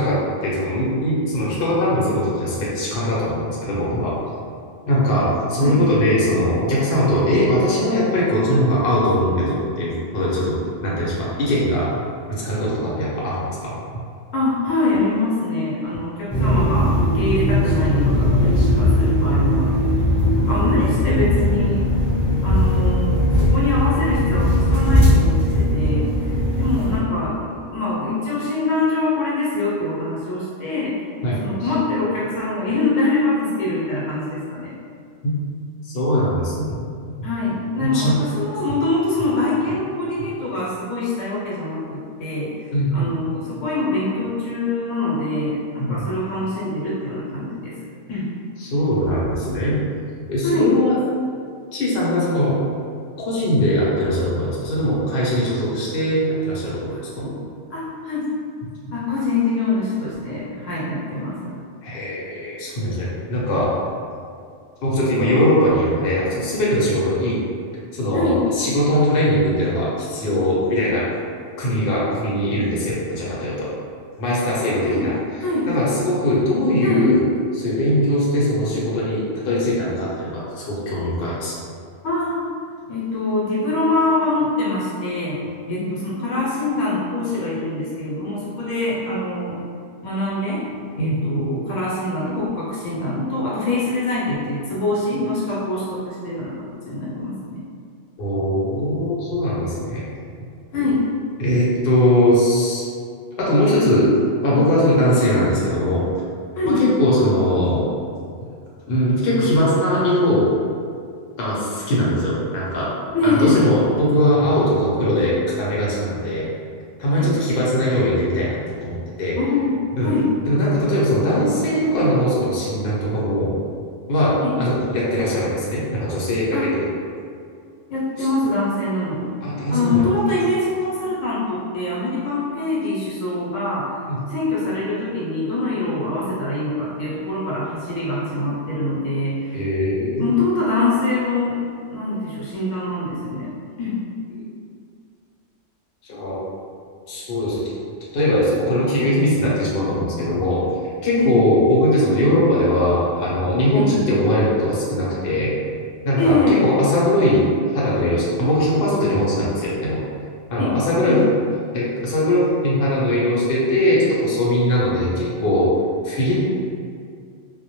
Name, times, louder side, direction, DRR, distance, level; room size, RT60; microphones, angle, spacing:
voice 1, 0.0-4.2 4.9-11.9 12.3-13.7 20.1-20.5 31.2-31.4 35.8-36.8 37.8-38.1 42.7-43.1 45.8-46.0 48.6-49.8 50.3-51.0 51.7-52.6 53.3-57.3 61.8-63.7 64.8-67.4 67.9-71.0 71.6-73.7 74.2-75.1 75.7-77.2 77.5-81.5 85.7-85.9 91.0-91.2 98.2-100.0 101.4-102.9 103.4-104.1 104.4-106.0 106.6-107.8 108.9-110.5 111.4-112.9 113.2-116.4 117.0-119.4 120.0-120.1 120.5-123.5 124.1-126.8 128.2-128.3 129.4-130.0 134.1-134.2 139.5-140.2 144.3-144.4 146.1-146.4 147.1-147.6 148.1-150.6 151.0-155.5 156.0-160.0 160.5-161.2 161.7-165.7 166.0-166.4, equal, 60° left, -6 dB, 0.8 m, -20 dB
voice 2, 14.3-19.7 20.4-21.8 22.4-30.9 31.4-34.7 37.2-42.6 42.9-47.8 48.1-48.3 50.4-50.7 56.9-57.4 57.7-58.3 58.9-61.5 68.1-68.5 74.8-75.1 75.4-75.7 76.8-77.1 82.0-82.4 82.9-89.6 90.0-90.7 90.9-97.6 100.7-101.1 106.6-106.8 113.1-113.6 117.2-117.3 119.4-120.3 124.4-124.6 126.5-126.7 127.9-129.3 129.7-133.9 134.3-139.6 140.2-141.6 141.9-143.5 143.8-144.0 151.2-151.3 153.7-153.9 156.2-156.6 160.6-161.2, left 2 dB, 80° left, -6 dB, 1.0 m, -24 dB
sound 1, 16.3-27.0, left 1 dB, 20° left, 0.6 m, -18 dB
2.1 x 2.1 x 2.8 m, 2.3 s
omnidirectional pair, 1.3 m